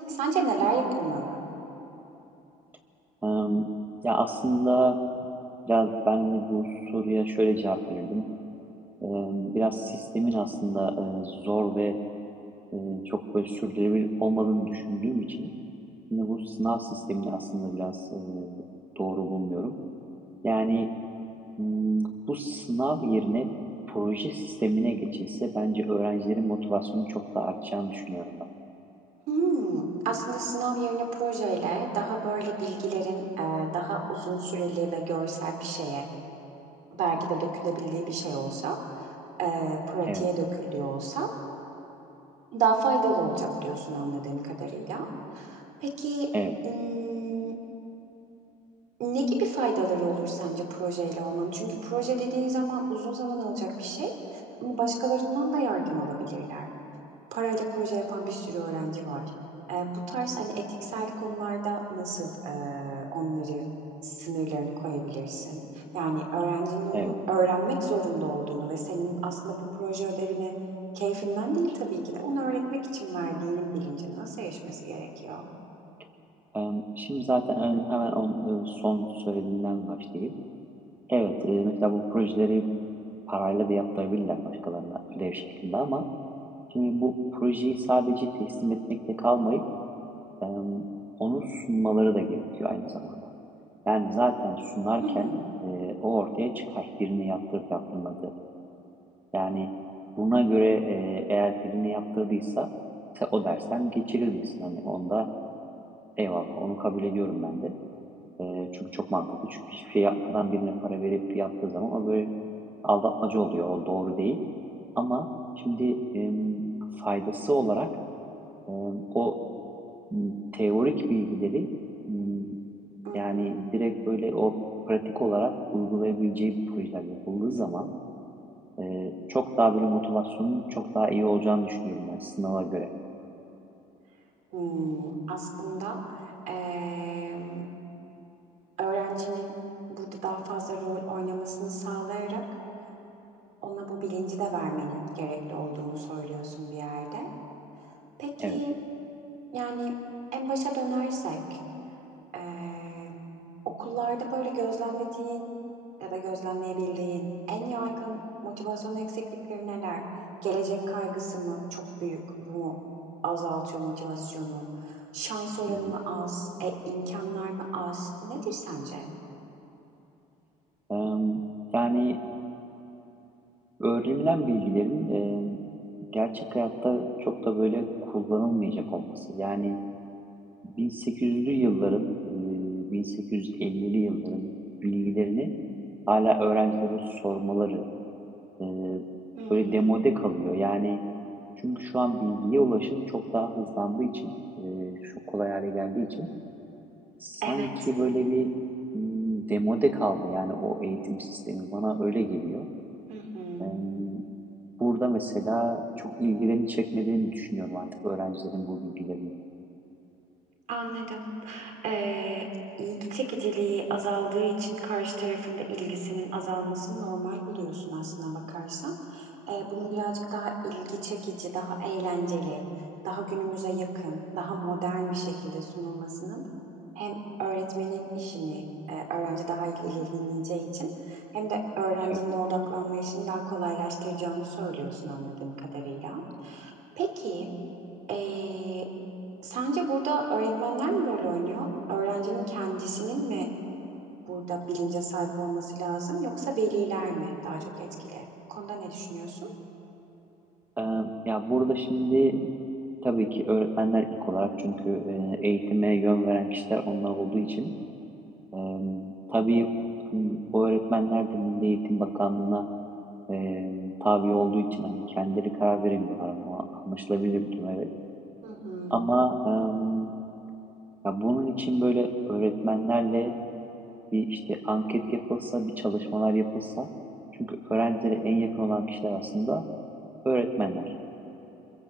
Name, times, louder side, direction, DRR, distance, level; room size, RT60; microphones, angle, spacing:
voice 1, 0.1-1.4 29.3-36.1 36.9-39.1 39.4-41.3 42.5-45.1 45.3-46.3 46.6-47.5 49.0-56.7 57.3-59.3 59.7-63.6 64.0-70.5 70.9-75.5 95.0-95.4 123.0-123.6 134.5-137.7 138.8-139.6 139.9-142.4 143.6-147.3 148.2-148.7 149.5-149.9 150.3-151.6 152.3-155.5 156.0-160.0 160.4-162.7 163.2-169.1 189.4-189.9 197.4-197.9 203.1-203.7 210.7-212.5 212.8-222.6 223.0-226.4 226.9-237.5 238.1-238.9 239.4-243.5 244.3-249.5 268.4-268.9, right 4 dB, 60° right, 3 dB, 4.2 m, -31 dB
voice 2, 3.2-3.6 4.0-5.0 5.7-8.2 9.0-12.0 12.7-15.5 16.1-18.6 19.0-19.8 20.4-20.9 21.6-23.5 23.9-28.5 40.1-40.2 46.3-46.5 66.9-67.2 76.5-80.3 81.1-82.6 83.3-86.0 86.7-89.6 90.4-90.8 91.2-93.2 93.9-95.3 95.6-98.3 99.3-99.7 100.2-102.7 103.2-105.3 106.2-107.7 108.4-112.3 112.8-114.4 115.0-115.3 115.6-116.6 117.0-117.9 118.7-119.4 120.1-121.7 122.1-122.6 123.1-124.5 124.9-127.9 128.8-132.9 148.4-148.6 165.7-165.9 170.9-171.4 171.7-172.2 173.8-175.6 176.1-179.8 180.6-184.5 184.8-185.5 186.1-187.9 188.6-189.0 189.5-191.0 191.6-196.3 197.2-198.5 198.9-202.7 203.6-204.2 204.8-209.3 250.8-252.5 253.0-257.7 258.5-259.7 260.1-262.6 263.3-267.9 268.9-270.1 271.0-273.4 274.1-276.9 277.4-279.6 280.2-280.9, right 2 dB, 15° right, 5 dB, 1.9 m, -27 dB
27.0 x 22.5 x 8.0 m, 3.0 s
cardioid pair, 140°, 14 cm